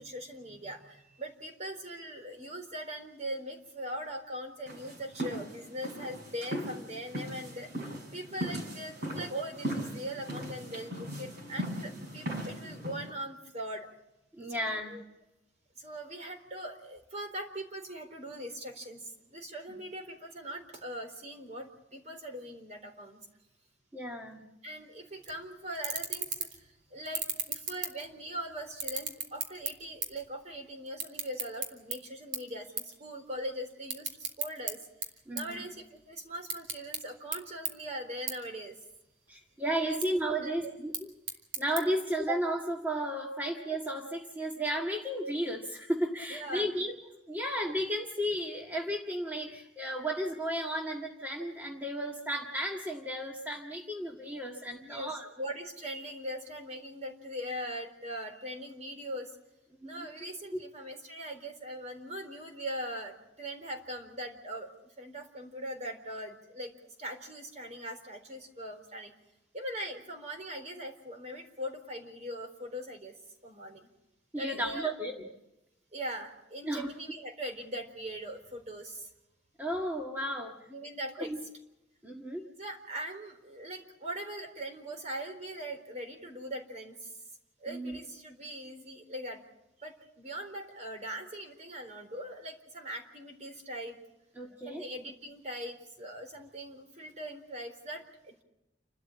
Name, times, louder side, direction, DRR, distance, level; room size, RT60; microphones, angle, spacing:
voice 1, 0.0-13.9 14.5-15.0 15.8-23.2 24.6-34.8 35.3-38.8 39.9-40.0 40.4-40.7 46.3-46.7 54.8-59.3 59.8-64.7 65.0-66.7 67.0-69.1 69.5-73.2 73.4-73.9 74.4-74.9 75.9-79.1 80.7-81.3 82.6-87.1 87.6-89.4 89.8-94.0 94.6-98.4, right 1 dB, 35° right, 4 dB, 4.0 m, -41 dB
sound 1, 4.7-13.1, right 1 dB, 55° right, 7.3 m, -38 dB
voice 2, 14.3-15.0 23.9-24.4 35.3-35.6 39.3-41.1 41.6-46.9 47.3-55.3 59.8-60.1 60.5-60.6 74.3-75.2 76.6-76.9 79.6-80.6 81.2-81.4 82.0-82.5 87.7-88.0 94.4-94.8, right 1 dB, 10° right, -1 dB, 1.7 m, -33 dB
sound 2, 25.2-25.4 25.7-26.7 27.0-28.3 28.7-30.3 30.5-32.0 32.3-32.5 32.8-33.0 33.3-34.7 35.0-36.0 36.3-37.0 37.3-37.4 37.6-37.7 38.3-38.4 38.7-39.3 39.8-40.1 40.7-41.8, right 5 dB, 70° right, 3.4 m, -35 dB
29.5 x 13.0 x 8.6 m, 0.91 s
head